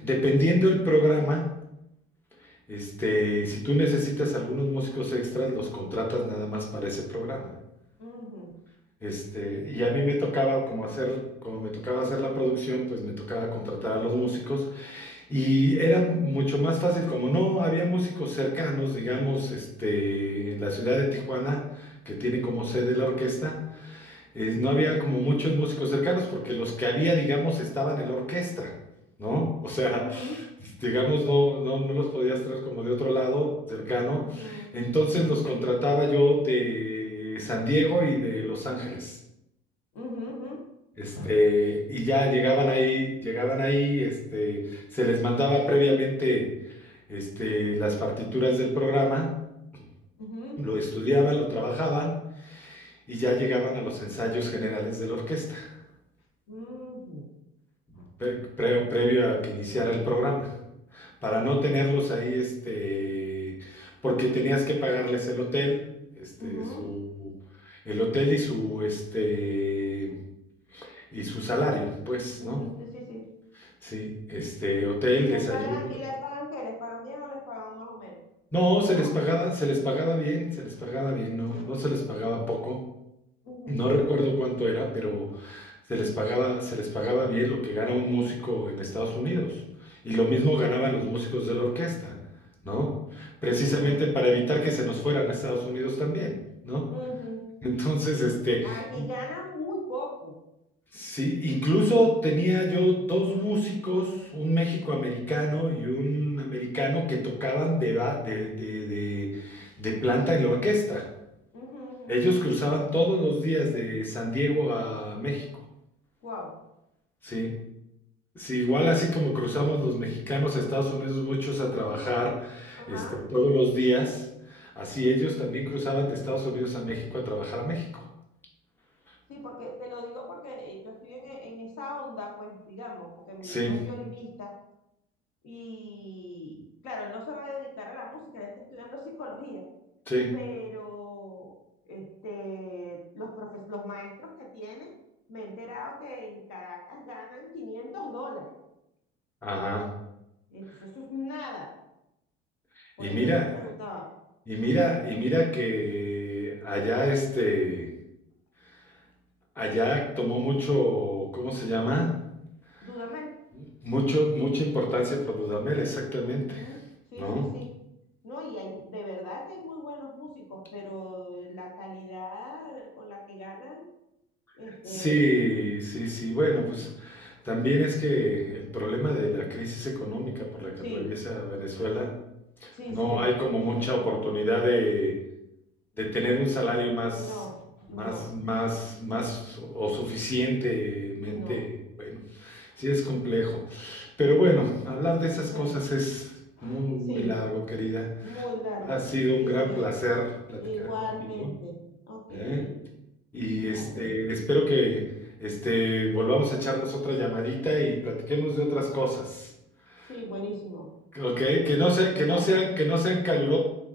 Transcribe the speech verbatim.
Dependiendo del programa, este, si tú necesitas algunos músicos extras, los contratas nada más para ese programa. Este, y a mí me tocaba, como hacer, como me tocaba hacer la producción, pues me tocaba contratar a los músicos. Y era mucho más fácil, como no había músicos cercanos, digamos, este, en la ciudad de Tijuana, que tiene como sede la orquesta, eh, no había como muchos músicos cercanos, porque los que había, digamos, estaban en la orquesta, ¿no? O sea, digamos, no, no, no los podías traer como de otro lado, cercano. Entonces los contrataba yo de San Diego y de Los Ángeles. Este, y ya llegaban ahí, llegaban ahí, este, se les mandaba previamente este, las partituras del programa, uh-huh. lo estudiaban, lo trabajaban y ya llegaban a los ensayos generales de la orquesta, uh-huh. pre pre previo a que iniciara el programa, para no tenerlos ahí, este, porque tenías que pagarles el hotel, este, uh-huh. su, el hotel y su, este, y su salario, pues, ¿no? Sí, sí, sí. Sí, este, hotel, desayuno. ¿Y les pagan qué? ¿Les pagan bien o les pagan más o menos? No, se les pagaba, se les pagaba bien, se les pagaba bien, no, no se les pagaba poco. No recuerdo cuánto era, pero se les pagaba, se les pagaba bien lo que gana un músico en Estados Unidos. Y lo mismo ganaban los músicos de la orquesta, ¿no? Precisamente para evitar que se nos fueran a Estados Unidos también, ¿no? Entonces, este... Y ganan muy poco. Sí, incluso tenía yo dos músicos, un méxico-americano y un americano que tocaban de, de, de, de, de planta en la orquesta. Uh-huh. Ellos cruzaban todos los días de San Diego a México. Wow. Sí, sí, igual así como cruzamos los mexicanos a Estados Unidos muchos a trabajar uh-huh. este, todos los días, así ellos también cruzaban de Estados Unidos a México a trabajar a México. Sí, porque te lo digo porque yo estoy en, en esa onda, pues, digamos, porque mi sí. es violinista y, claro, él no se va a dedicar a la música, él está estudiando psicología, sí. pero este, los, profes los maestros que tiene, me he enterado que en Caracas ganan quinientos dólares. Ajá. Entonces eso es nada. Por y mira, y mira, y mira que allá este... Allá tomó mucho, ¿cómo se llama? Dudamel. Mucho, mucha importancia por Dudamel, exactamente. Sí, ¿no? Sí, sí. No, y hay, de verdad que hay muy buenos músicos, pero la calidad con la que ganan... Este... Sí, sí, sí. Bueno, pues también es que el problema de la crisis económica por la que sí. atraviesa Venezuela, sí, no sí. hay como mucha oportunidad de, de tener un salario más... No. Más, no. más, más o suficientemente, no. bueno, sí es complejo. Pero bueno, hablar de esas cosas es muy, sí. muy largo, querida. Muy largo. Ha sido un gran placer platicar Igualmente. Okay. ¿Eh? Y este, espero que este, volvamos a echarnos otra llamadita y platiquemos de otras cosas. Sí, buenísimo. Ok, que no, sea, que no sean, que no sean calor.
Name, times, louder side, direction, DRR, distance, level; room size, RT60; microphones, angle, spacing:
voice 1, 0.0-1.5 2.4-7.5 9.0-28.7 29.2-30.4 30.8-39.2 41.0-49.3 50.6-55.8 57.9-60.5 60.9-65.9 66.2-67.3 67.6-70.2 70.7-72.6 73.6-75.9 78.5-82.8 83.7-92.2 92.6-96.3 96.6-96.9 97.6-99.1 100.9-111.1 112.1-115.5 117.2-117.6 118.3-123.0 123.3-128.0 133.4-133.8 140.1-140.3 149.4-149.9 152.8-153.5 154.5-157.9 159.6-162.2 162.8-162.9 163.8-166.7 167.2-167.5 174.9-182.1 182.6-185.2 186.0-187.4 187.9-196.3 196.6-198.3 198.9-201.1 201.4-201.6 202.3-202.6 203.3-205.1 205.4-209.5 209.9-210.1 211.1-213.6, equal, 5° left, -2 dB, 0.7 m, -27 dB
voice 2, 8.0-8.5 22.4-22.8 30.0-30.4 34.2-34.7 35.1-35.4 39.9-40.6 41.1-41.3 50.2-50.6 56.5-57.3 58.0-58.1 66.4-66.9 72.4-73.2 74.8-74.9 75.2-78.2 78.9-79.4 80.7-80.9 81.5-81.6 83.4-83.9 93.5-94.0 96.9-97.5 98.6-100.3 111.5-112.2 116.2-116.5 121.6-122.2 122.8-123.2 129.3-134.5 135.4-139.6 140.3-141.5 141.8-144.9 145.3-148.5 150.5-151.7 153.0-154.1 162.8-163.3 166.3-166.8 167.1-167.7 168.2-173.9 174.5-175.6 177.3-177.4 180.8-181.1 181.7-182.0 182.7-183.3 183.6-183.9 187.1-188.3 188.8-188.9 191.2-191.6 192.7-192.8 194.4-194.6 195.4-195.7 196.6-197.3 198.2-199.0 199.4-199.8 200.6-201.8 202.1-202.8 203.5-204.2 210.1-210.9 212.2-212.6, left 1 dB, 65° left, 0 dB, 0.8 m, -39 dB
3.0 x 2.5 x 2.4 m, 0.85 s
hypercardioid pair, 75°, 29 cm